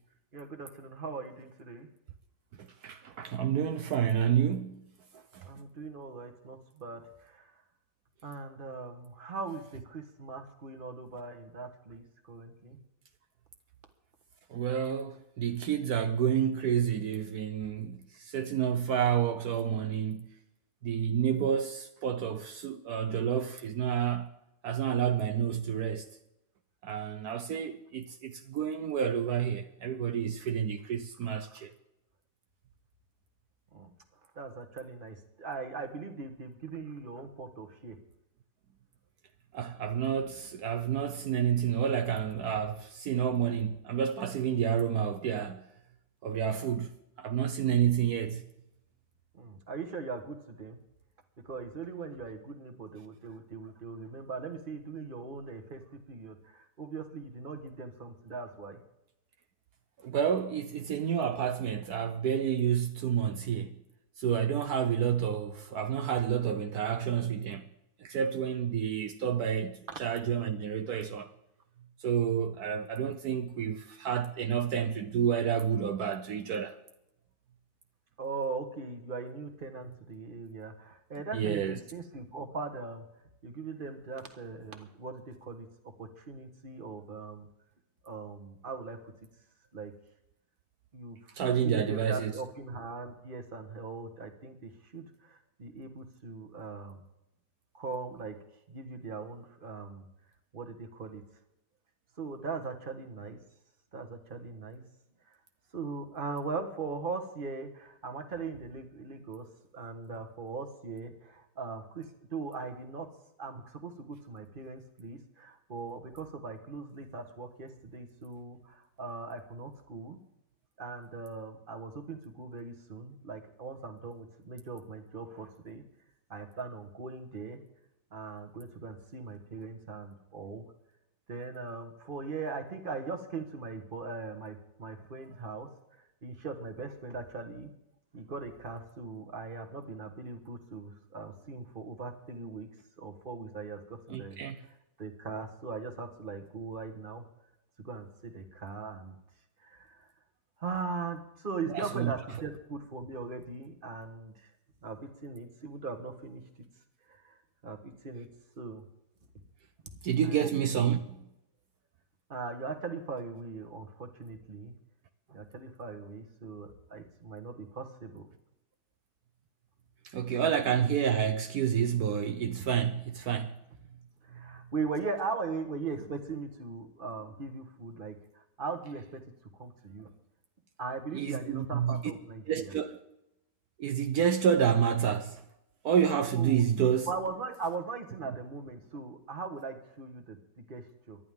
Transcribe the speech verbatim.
Yeah, good afternoon. How are you doing today? I'm doing fine, and you? I'm doing all right, not too bad. And um, how is the Christmas going all over in that place currently? Well, the kids are going crazy. They've been setting up fireworks all morning. The neighbor's pot of soup, uh, jollof is not has not allowed my nose to rest. And I'll say it's it's going well over here. Everybody is feeling the Christmas cheer. Mm, that's actually nice. I, I believe they've, they've given you your own pot of share. Ah, I've not I've not seen anything. All I can have seen all morning. I'm just perceiving the aroma of their of their food. I've not seen anything yet. Mm. Are you sure you are good to them? Because it's only when you are a good neighbor they will, they will, they will, they will remember. Let me say during your own uh, festive period, obviously you did not give them something. That's why. Well, it's it's a new apartment. I've barely used two months here, so I don't have a lot of. I've not had a lot of interactions with them, except when they stop by to charge when my generator is on. So I, I don't think we've had enough time to do either good or bad to each other. Oh, okay. You are a new tenant to the area. And that makes sense Yes. since you've offered, um, you're giving them that, uh, um, what do they call it, opportunity of, um, um, how would I put it? Like, you've Charging their given them that devices. helping hand, yes, and help. I think they should be able to um, come, like, give you their own, um, what do they call it? So that's actually nice. That's actually nice. So, uh, well, for us here, I'm actually in the Lag- Lagos, and uh, for us here, uh, Chris, though I did not, I'm supposed to go to my parents' place, but because of I closed late at work yesterday, so uh, I could not go, and uh, I was hoping to go very soon. Like once I'm done with major of my job for today, I plan on going there, uh, going to go and see my parents and all. Then um, for yeah, I think I just came to my bo- uh, my my friend's house. In short, my best friend actually, he got a car, so I have not been available to uh, see him for over three weeks or four weeks. I has gotten the Okay. the car, so I just have to like go right now to go and see the car. And ah, so his That's girlfriend has wonderful. prepared food for me already, and I've eaten it, even though I've not finished it. I've eaten it, so Did you I get me hope. some? Uh, you're actually far away, unfortunately. You're actually far away, so it might not be possible. Okay, all I can hear are excuses, but it's fine. It's fine. Wait, were you, how were you, were you expecting me to um, give you food? Like, how do you expect it to come to you? I believe you Is are in the northern part is of the Nigeria. gesture is the gesture that matters. All you have to do is No, but I just was not, I was not eating at the moment, so how would I show you the, the gesture?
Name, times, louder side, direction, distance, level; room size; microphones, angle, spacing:
voice 1, 0.3-1.9 5.4-7.6 8.2-12.8 31.5-31.6 33.7-33.9 34.3-38.0 49.3-50.8 51.4-58.8 69.9-70.0 78.2-83.0 83.4-85.7 86.0-87.5 88.0-89.1 89.7-89.9 90.9-91.4 91.6-97.0 97.7-98.4 98.7-100.1 100.5-101.2 102.2-103.4 103.9-104.8 105.3-105.4 105.7-109.5 109.7-113.1 113.4-120.2 120.8-125.8 126.3-127.6 128.1-130.7 131.3-137.7 138.1-142.7 143.0-144.4 144.7-147.3 147.8-149.2 149.6-150.1 150.6-154.5 154.8-156.4 157.1-158.3 158.6-158.8 160.2-160.5 160.8-161.0 162.3-164.7 165.3-168.3 170.7-170.9 174.2-179.2 179.6-180.1 180.8-182.7 186.3-186.6 187.1-191.2, right 4 dB, 35° right, 1.6 m, -40 dB
voice 2, 2.6-4.9 5.3-5.5 14.5-20.3 20.8-24.3 24.6-26.1 26.8-31.7 39.5-45.6 46.2-46.9 47.2-48.4 60.0-63.7 64.2-67.7 68.0-71.3 72.0-76.8 81.3-81.8 91.3-92.3 144.1-144.6 151.7-152.1 160.0-161.0 170.0-173.6 174.3-174.4 181.1-182.0 182.5-183.0 183.8-185.4 185.8-187.1, right 8 dB, 75° right, 1.3 m, -29 dB
24.0 x 11.0 x 3.7 m
omnidirectional pair, 1.7 m